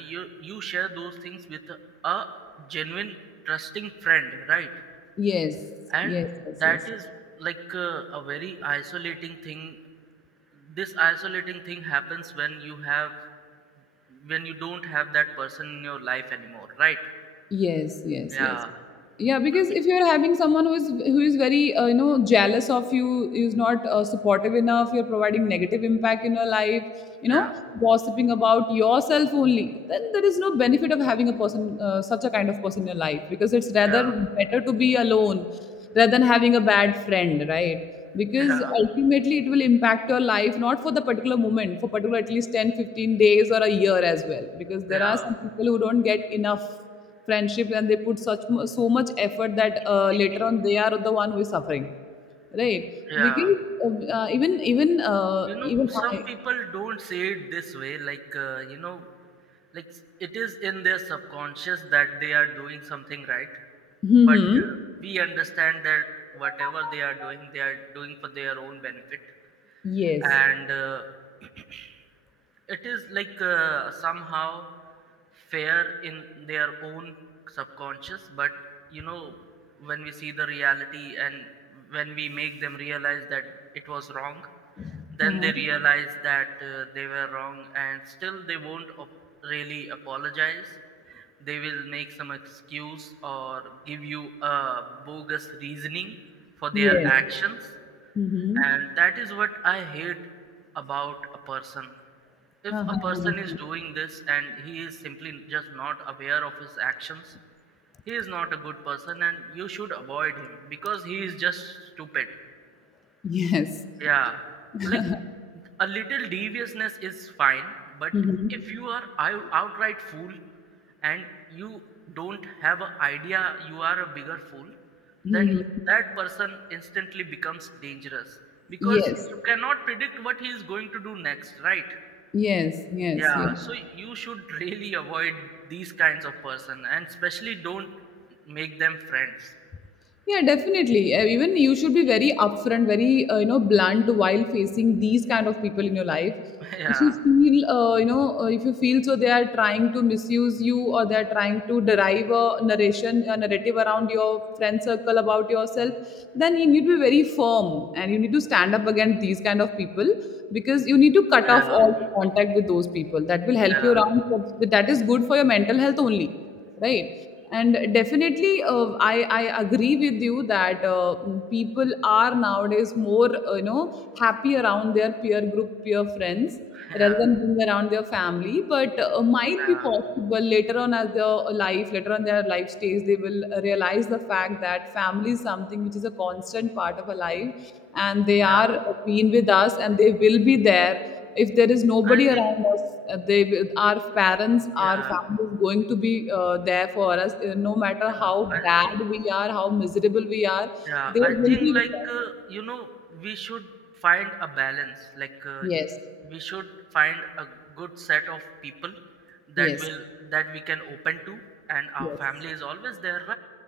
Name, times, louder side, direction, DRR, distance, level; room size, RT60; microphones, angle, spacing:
voice 1, 0.0-1.8 2.0-2.3 2.6-3.1 3.4-4.8 5.9-6.2 6.6-7.1 7.4-9.7 10.6-13.1 14.1-17.0 18.3-18.8 19.5-19.6 27.3-27.5 33.8-34.1 38.4-38.7 44.9-45.3 53.1-53.5 55.5-59.0 59.7-59.8 60.2-63.5 64.3-64.8 65.0-66.1 66.3-69.0 70.2-71.1 71.4-72.0 72.7-74.6 75.5-77.1 77.5-78.5 78.9-79.3 79.8-81.5 81.7-83.5 83.8-84.4 85.2-89.1 89.4-90.6 91.1-96.1 96.6-97.6 98.5-100.2 100.7-101.1 101.5-101.9 102.6-107.2 108.1-112.3 114.0-114.4 114.8-115.0 115.8-118.1 118.5-120.4 121.0-121.8 122.1-124.7 125.3-125.5 125.9-128.3 128.7-129.0 129.4-132.0 133.2-137.9 138.5-139.5 146.6-147.2 161.4-161.8 163.6-164.0 176.7-177.2 179.6-179.9 188.4-188.7 192.1-192.5 194.8-195.2 198.1-198.9 200.9-203.7 204.0-205.7 206.2-208.9 209.3-211.4 211.7-213.3, right 8 dB, 25° right, 10 dB, 1.6 m, -29 dB
voice 2, 5.2-5.6 6.0-6.5 17.5-18.5 19.2-26.8 27.2-27.5 27.8-35.5 35.9-37.8 38.1-46.7 47.3-51.9 52.5-52.8 53.2-56.2 64.0-64.6 66.5-66.9 67.2-67.3 69.8-70.2 84.8-85.5 96.7-97.1 98.2-98.6 102.7-103.6 113.2-113.7 114.7-115.2 118.1-118.5 125.2-125.6 128.8-129.1 132.3-133.5 140.3-146.3 147.0-155.9 156.3-160.2 160.5-166.3 166.8-167.1 167.5-173.9 174.2-176.5 176.9-187.5 187.9-188.8 189.1-191.0 191.3-200.7 201.1-202.0 205.6-205.9 209.6-209.8 212.0-212.2, left 6 dB, 20° left, 13 dB, 0.8 m, -22 dB
18.5 x 15.0 x 9.6 m, 2.2 s
figure-of-eight pair, 90°, 0 cm